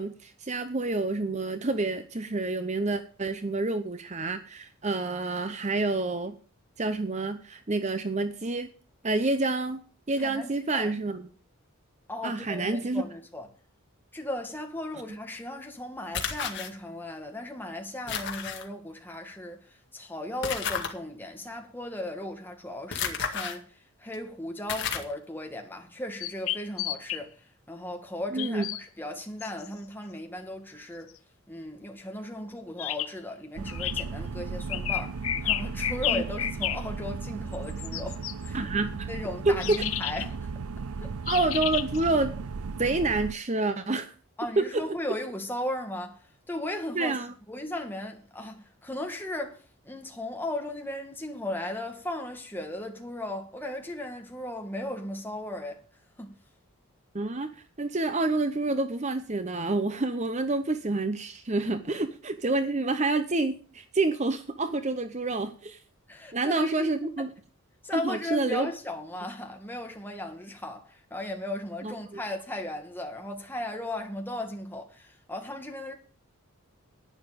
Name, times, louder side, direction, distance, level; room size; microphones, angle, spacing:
voice 1, 0.0-6.4 6.8-8.7 9.0-9.8 10.1-11.3 12.2-13.0 28.3-28.7 36.1-36.2 38.5-39.1 39.5-39.8 41.3-42.3 42.8-44.1 44.6-44.8 46.9-47.3 57.1-65.8 66.3-67.3 67.9-68.7 71.8-71.9, right 2 dB, 30° right, 0.8 m, -28 dB
voice 2, 10.2-11.0 12.1-13.5 14.1-31.1 31.5-38.7 39.1-40.5 41.0-41.1 44.4-46.2 46.5-47.2 47.5-55.8 56.2-56.3 66.1-66.9 67.2-67.3 67.8-75.9, left 1 dB, 10° left, 2.0 m, -36 dB
sound 1, 16.1-16.7 18.1-18.6 20.4-20.9 22.9-23.6 24.1-24.2 24.7-25.1, left 7 dB, 50° left, 2.1 m, -31 dB
sound 2, 26.2-27.2 28.4-28.8 29.4-29.7 32.8-33.1 33.7-34.1 34.7-36.8 37.5-38.5 39.6-40.3 41.3-42.2, left 12 dB, 70° left, 1.1 m, -31 dB
sound 3, 33.6-43.3, right 4 dB, 80° right, 0.5 m, -36 dB
11.5 x 9.7 x 5.2 m
head